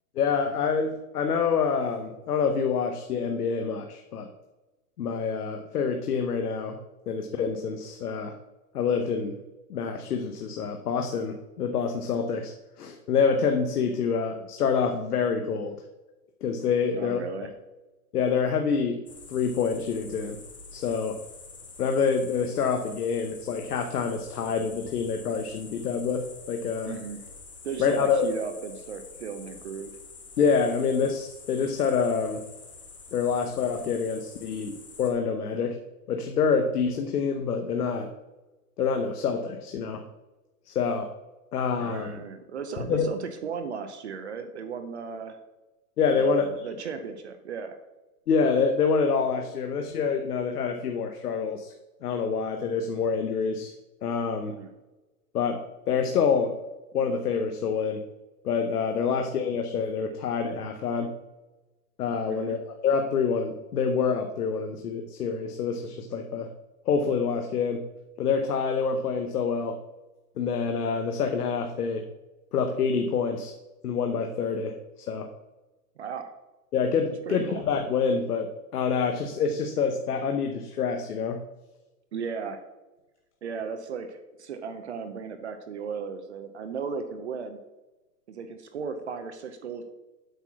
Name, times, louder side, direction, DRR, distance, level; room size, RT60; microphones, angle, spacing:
voice 1, 0.1-4.3 5.0-6.8 7.1-8.4 8.7-9.4 9.7-12.5 12.8-15.8 16.4-17.2 18.1-19.0 19.3-20.4 20.7-21.2 21.8-27.0 27.8-28.3 30.4-32.4 33.1-35.8 36.1-38.1 38.8-40.0 40.7-41.1 41.5-42.1 42.9-43.1 46.0-46.5 48.3-51.7 52.0-53.7 54.0-54.6 55.3-56.6 56.9-58.0 58.4-61.2 62.0-66.5 66.9-67.9 68.2-69.8 70.4-72.0 72.5-73.5 73.8-75.3 76.7-81.4, left 5 dB, 75° left, 5 dB, 1.0 m, -27 dB
voice 2, 16.9-17.5 26.9-27.2 27.6-30.0 41.8-45.4 46.1-47.8 54.5-54.7 59.1-59.2 62.3-62.6 76.0-76.3 77.3-77.6 82.1-82.6 83.4-87.6 88.3-89.8, right 6 dB, 45° right, 8 dB, 0.7 m, -36 dB
sound 1, 19.1-35.1, left 4 dB, 20° left, 0.5 m, -47 dB
8.0 x 4.2 x 5.9 m, 1.1 s
hypercardioid pair, 175°, 46 cm